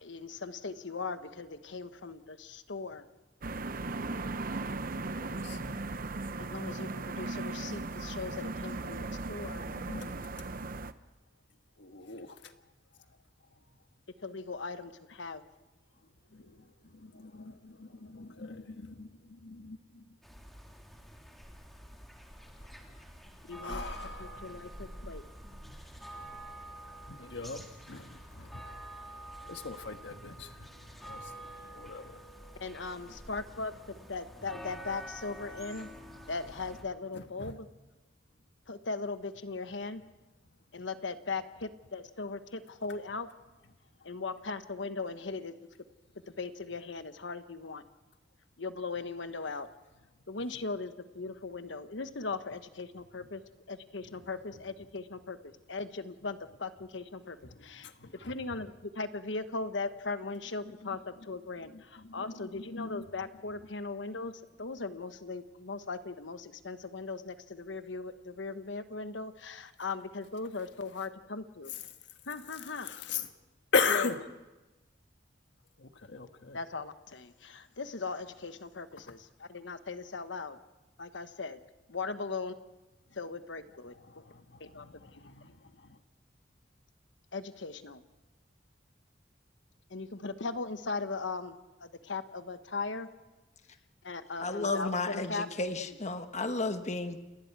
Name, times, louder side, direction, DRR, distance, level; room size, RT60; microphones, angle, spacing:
voice 1, 0.0-3.0 6.4-9.6 14.2-15.4 23.5-25.2 32.6-35.9 36.3-37.7 38.7-40.0 40.7-43.3 44.0-45.5 46.3-47.8 48.6-49.7 50.3-53.4 53.7-57.9 58.2-71.7 72.3-72.9 73.9-74.1 76.5-80.6 81.0-81.6 81.9-82.5 83.1-83.9 84.6-84.8 85.1-85.3 87.3-88.0 89.9-93.1 94.0-95.5 95.8-96.0, left 3 dB, 85° left, 10 dB, 1.2 m, -39 dB
sound 1, 3.4-10.9, right 3 dB, 50° right, 0.8 m, -37 dB
voice 2, 5.2-5.8 9.5-10.3 11.8-12.3 16.9-19.1 19.4-19.8 23.6-24.5 27.1-28.6 29.5-30.5 31.0-31.2 31.7-32.2 37.4-37.5 58.0-58.1 62.0-62.3 62.8-63.0 72.8-73.2 73.7-74.2 75.8-76.6 84.8-84.9 85.2-85.4, left 4 dB, 70° left, 7 dB, 1.5 m, -36 dB
sound 2, 20.2-36.8, right 1 dB, ahead, 2.9 m, -47 dB
voice 3, 94.4-97.2, left 3 dB, 40° left, 8 dB, 1.3 m, -33 dB
29.0 x 19.5 x 4.8 m, 1.1 s
head